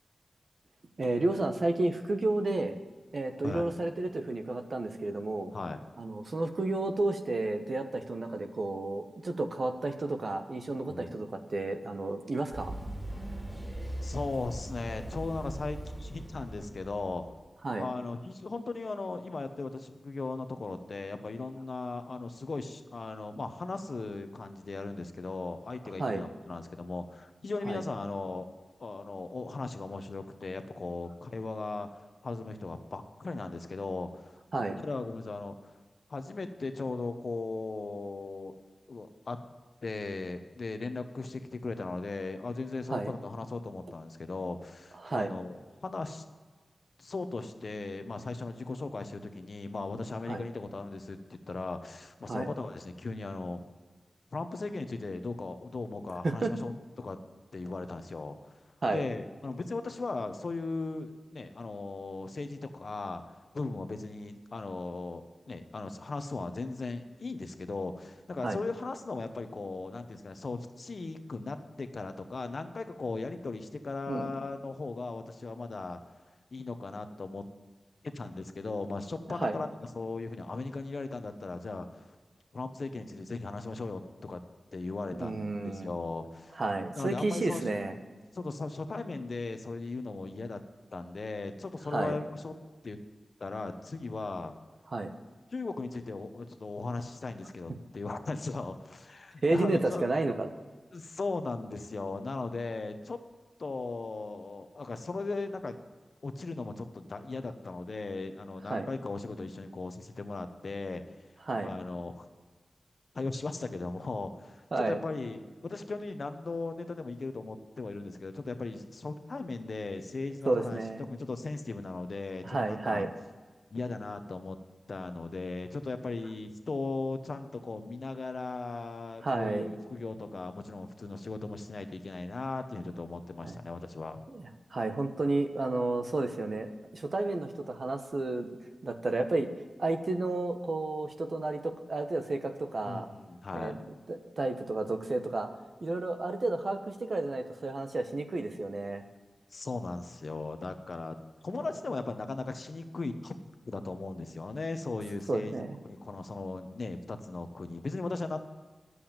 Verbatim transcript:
えー、りょうさん、最近副業で、えーっと、いろいろされてるというふうに伺ったんですけれども、はい。あの、その副業を通して出会った人の中で、こう、ちょっと変わった人とか、印象に残った人とかって、あの、いますか？そうですね。ちょうどなんか最近行ったんですけど、はい。あの、非本当にあの、今やってる私副業のところって、やっぱいろんな、あの、すごいし、あの、まあ、話す感じでやるんですけど、相手がいるようなこはい。となんですけども、非常にはい。皆さん、あの、あの、お話が面白くて、やっぱこう、会話が弾む人がばっかりなんですけど、はい。ただ、ごめんなさい、あの、初めてちょうどこう、会って、で、連絡してきてくれたので、あ、全然その方とはい。話そうと思ったんですけど、はい。あの、話そうとして、まあ、最初の自己紹介してるときに、まあ、私アメリカに行ったはい。ことあるんですって言ったら、まあ、その方はい。がですね、急にあの、トランプ政権についてどうか、どう思うか話しましょうとかって言われたんですよ。はい。で、あの別に私はそういうね、あの、政治とか部分は別に、あの、ね、あの、話すのは全然いいんですけど、だからそういうはい。話すのもやっぱりこう、なんていうんですかね、そう、ちくなってからとか、何回かこう、やり取りしてかうん。らの方が私はまだいいのかなと思ってたんですけど、まあ、初っ端からなんかはい。そういうふうにアメリカにいられたんだったら、じゃあ、トランプ政権についてぜひ話しましょうよとかって言われうーたんですん。よ。はい。なので、あんそれ厳しいでまりその、ちすね。ょっとその初対面でそれで言うのも嫌だったんで、ちょっとそれはやめましはい。ょうって言ったら、次は、はい。中国についておちょっとお話ししたいんですけどって言われたんですよ。政治なので、ちネタしかないのか。ょそうなんですよ。なので、ちょっと、なんかそれでなんか落ちるのもちょっとだ嫌だったので、あの、何回はい。かお仕事一緒にこうさせてもらって、あはい。の、対応しましたけども、ちょっとやっぱはい。り、私基本的に何のネタでもいけると思ってはいるんですけど、ちょっとやっぱり初対面で政治のそうです話、特にちょっね。とセンシティブなので、ちょっとはい。なんかはい。嫌だなと思ったので、ちょっとやっぱり人をちゃんとこう見ながら、こういうはい。副業とか、もちろん普通の仕事もしないといけないなっていうふうにちょっと思ってましたね、私は。はい、本当に、あの、そうですよね。初対面の人と話すだったら、やっぱり相手の、こう、人となりとか、ある程度性格とうん、か、えはータイプとか属性とか、いろいろある程度把握してからじゃないとそういう話はしにくいですよね。い。そうなんですよ。だから、友達でもやっぱりなかなかしにくいトピックだと思うんですよね。そういう政治、そうですね。特にこのそのね、二つの国。別に私はな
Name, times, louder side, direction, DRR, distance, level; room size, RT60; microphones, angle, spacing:
voice 1, 1.0-2.8 3.1-5.5 6.0-12.7 17.6-17.9 26.0-26.2 27.7-27.8 34.5-34.8 42.9-43.1 45.0-45.3 50.3-50.5 52.3-52.5 56.2-56.5 58.8-59.0 68.4-68.6 74.1-74.3 79.4-79.6 85.1-85.9 86.6-88.0 91.9-92.2 94.9-95.1 99.4-100.5 108.7-108.9 111.5-111.7 114.7-115.0 120.5-121.0 122.5-123.1 129.2-129.7 133.4-133.6 134.3-134.4 134.7-138.5 138.8-139.5 139.8-143.1 143.5-145.5 145.8-149.0 155.3-155.8, right 2 dB, 65° right, 6 dB, 1.2 m, -31 dB
voice 2, 10.9-11.3 14.0-17.2 17.8-28.4 28.8-34.3 34.8-35.5 36.1-38.5 38.9-39.4 39.8-45.6 45.8-46.2 47.0-53.6 54.3-56.7 57.0-57.2 57.5-58.5 58.9-76.0 76.5-77.4 78.0-82.1 82.5-84.4 84.7-86.6 87.0-87.6 88.0-90.6 90.9-92.5 92.8-93.0 93.4-94.5 95.5-100.1 100.9-103.2 103.6-105.8 106.2-111.0 111.6-112.2 113.1-123.0 123.7-124.6 124.9-134.2 142.8-143.8 149.5-151.1 151.4-153.3 153.6-158.4, left 3 dB, 65° left, 8 dB, 1.0 m, -37 dB
Run, 12.5-17.3, right 1 dB, 15° right, 3.8 m, -40 dB
9.9 x 8.0 x 8.9 m, 1.4 s
cardioid pair, 45°, 0 cm